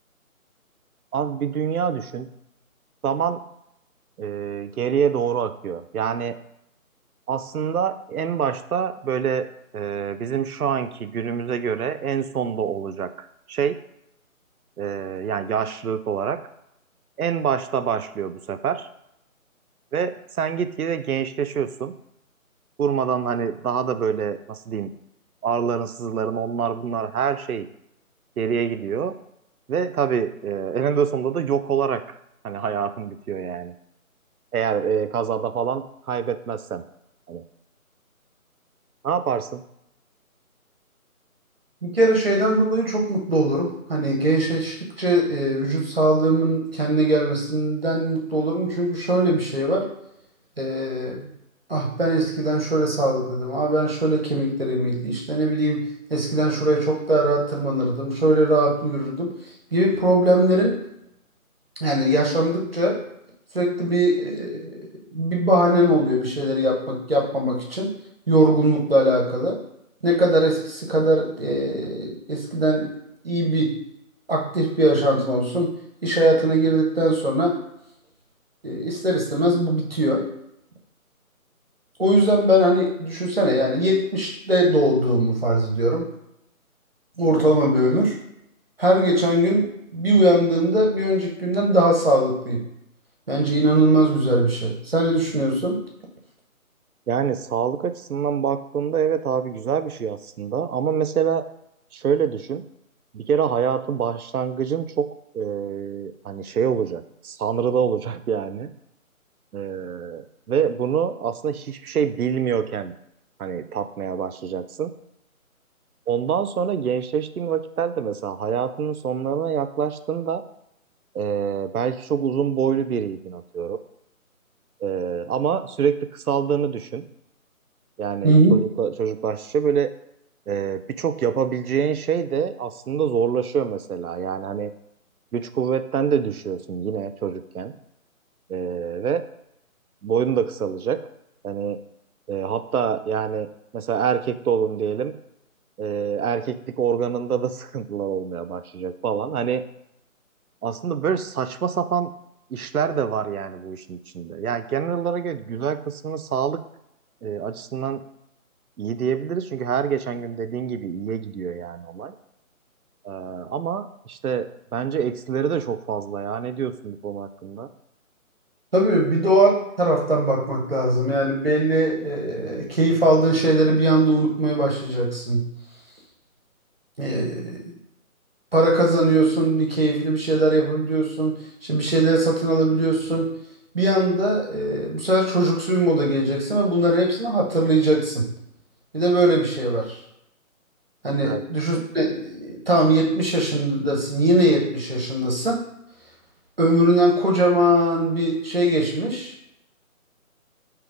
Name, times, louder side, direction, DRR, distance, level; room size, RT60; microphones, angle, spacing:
voice 1, 1.1-2.3 3.0-3.4 4.2-6.4 7.3-9.5 9.7-13.8 14.8-16.4 17.2-18.9 19.9-21.9 22.8-24.9 25.4-27.7 28.4-29.2 29.7-32.0 32.4-33.7 34.5-36.8 37.3-37.4 39.0-39.6 97.1-101.4 101.9-102.6 103.1-105.1 105.3-108.7 109.5-112.9 113.4-114.9 116.1-120.4 121.1-123.8 124.8-127.0 128.0-129.9 130.5-134.7 135.3-137.7 138.5-139.2 140.0-141.0 141.4-141.8 142.3-145.1 145.8-149.6 150.6-152.1 152.5-156.6 157.2-158.0 158.8-162.2 163.0-164.5 164.7-167.7 191.2-191.4, right 7 dB, 80° right, 10 dB, 0.6 m, -25 dB
voice 2, 41.8-49.9 50.6-51.3 51.7-59.3 59.7-60.8 61.8-63.0 63.5-64.8 65.1-67.9 68.3-69.6 70.0-72.9 73.2-73.8 74.3-75.8 76.0-77.6 78.6-80.3 82.0-86.1 87.2-88.2 88.8-92.6 93.3-95.8 128.2-128.5 168.7-175.5 177.0-177.7 178.5-183.3 183.7-188.3 188.9-190.0 191.0-195.7 196.6-199.5, right 1 dB, 45° right, -1 dB, 0.8 m, -20 dB
3.8 x 3.0 x 4.7 m, 0.80 s
figure-of-eight pair, 170°, 43 cm